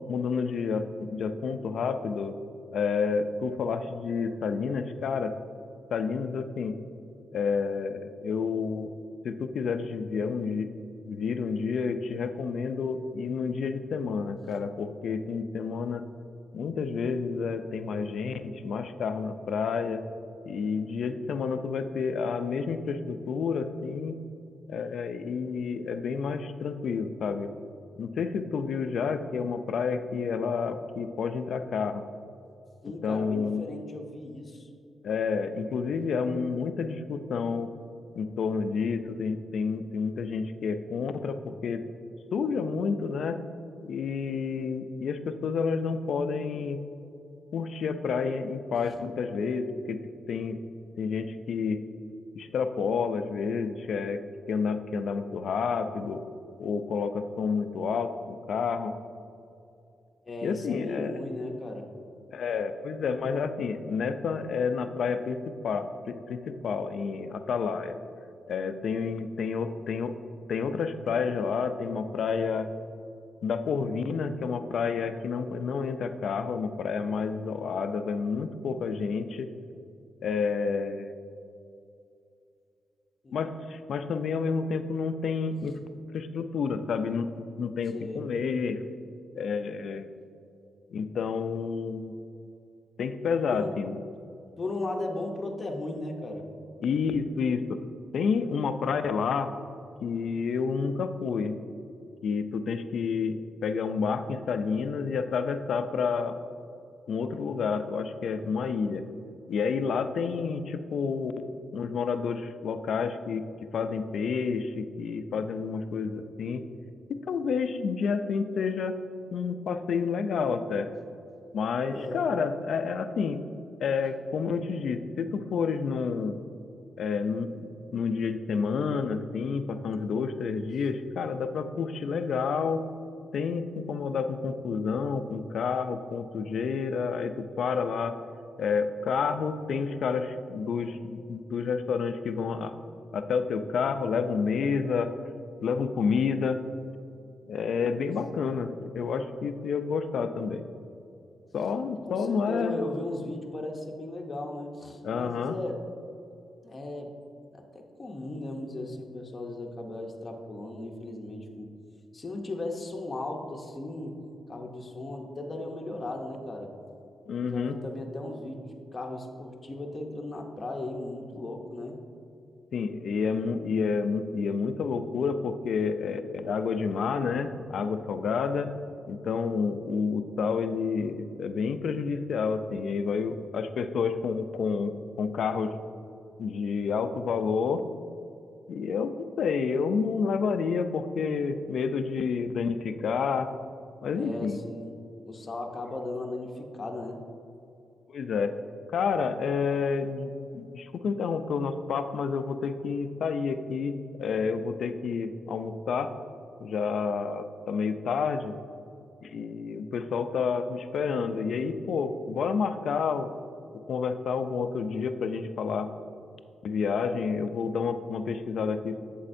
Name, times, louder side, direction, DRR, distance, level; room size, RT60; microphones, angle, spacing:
voice 1, 0.0-2.3 2.7-5.3 5.9-6.8 7.3-8.9 9.2-10.7 11.1-16.0 16.5-20.0 20.5-24.2 24.7-27.5 28.0-32.0 33.0-33.6 35.0-37.7 38.1-41.8 42.3-43.4 43.8-46.8 47.5-50.0 50.3-50.6 51.0-51.8 52.3-54.2 54.5-56.2 56.6-58.9 60.4-61.1 62.3-67.9 68.5-70.1 70.5-72.7 73.4-79.5 80.2-81.1 83.3-85.8 86.1-89.0 89.3-90.1 90.9-92.1 93.0-94.0 96.8-97.8 98.1-99.5 100.0-101.5 102.2-106.3 107.1-109.0 109.5-111.3 111.7-113.5 113.7-116.7 117.1-118.9 119.3-120.9 121.5-123.4 123.8-126.4 127.0-132.8 133.3-138.1 138.6-142.7 143.1-145.1 145.6-146.6 147.5-150.6 151.5-152.8 155.0-155.6 167.3-167.8 172.7-178.7 179.1-185.7 186.4-187.8 188.7-193.5 194.0-194.6 198.1-198.5 198.9-206.1 206.6-208.5 209.2-213.3 213.9-215.9 216.6-219.0, left 5 dB, 65° left, 9 dB, 0.4 m, -29 dB
voice 2, 32.8-34.7 60.3-61.9 83.2-83.4 87.9-88.3 93.5-93.7 94.6-96.5 121.9-122.3 148.3-148.5 151.9-155.8 156.6-157.1 157.5-161.7 162.1-164.1 164.5-166.7 167.4-172.0 194.1-194.9 195.3-197.2, left 2 dB, 30° left, 2 dB, 0.7 m, -36 dB
8.4 x 7.2 x 2.6 m, 2.6 s
wide cardioid pair, 145°, 0 cm